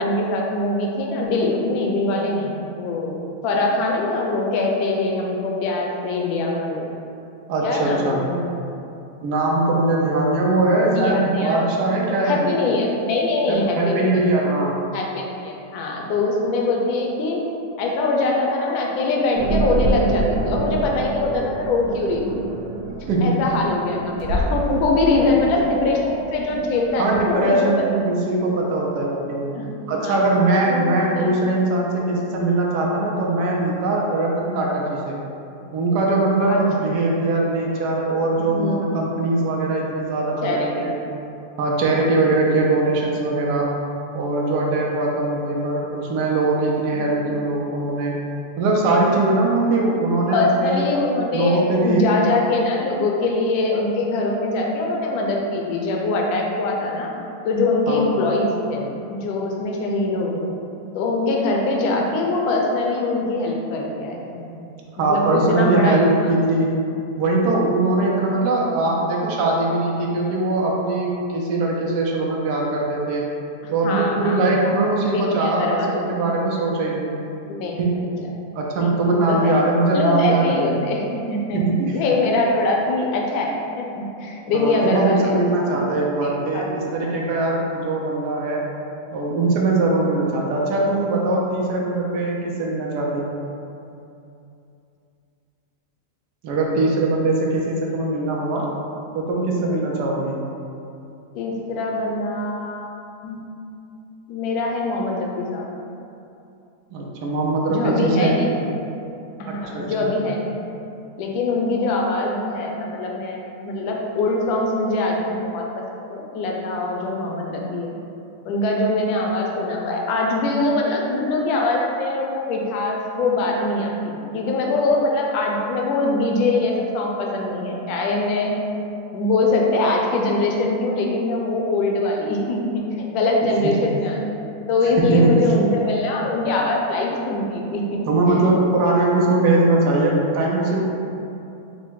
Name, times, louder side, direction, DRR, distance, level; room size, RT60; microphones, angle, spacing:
voice 1, 0.0-3.1 3.4-6.9 7.6-8.4 11.0-11.7 12.2-14.1 14.9-17.4 17.8-22.3 23.2-27.8 29.5-30.4 30.7-30.8 31.2-31.4 36.5-36.6 38.5-38.8 40.4-40.9 47.0-47.1 50.3-57.1 57.4-60.5 60.9-64.6 65.0-66.1 73.8-74.6 75.1-76.0 77.5-78.1 78.8-79.6 79.9-81.6 81.9-85.5 86.2-86.8 101.3-102.9 103.2-103.4 104.3-105.7 107.7-108.5 109.4-110.4 111.2-115.7 115.9-117.9 118.4-128.5 129.1-134.4 134.7-138.0 138.3-138.4, left 2 dB, 75° left, -1 dB, 1.0 m, -23 dB
voice 2, 7.5-8.3 9.2-12.5 13.5-14.8 23.1-23.4 25.1-25.2 27.0-29.5 29.9-35.2 35.7-40.9 41.6-43.7 44.1-48.2 48.6-50.8 51.3-52.0 57.9-58.1 65.0-66.7 67.2-73.3 73.7-77.2 77.8-78.1 78.5-80.7 81.5-82.0 84.5-88.6 89.1-93.3 96.4-98.7 99.1-100.4 106.9-108.4 109.4-110.1 133.6-133.7 135.0-135.5 138.1-140.8, right 2 dB, 90° right, -2 dB, 1.2 m, -21 dB
sound 1, 19.4-27.3, right 2 dB, 65° right, 0.9 m, -27 dB
4.1 x 2.1 x 4.5 m, 2.7 s
omnidirectional pair, 1.7 m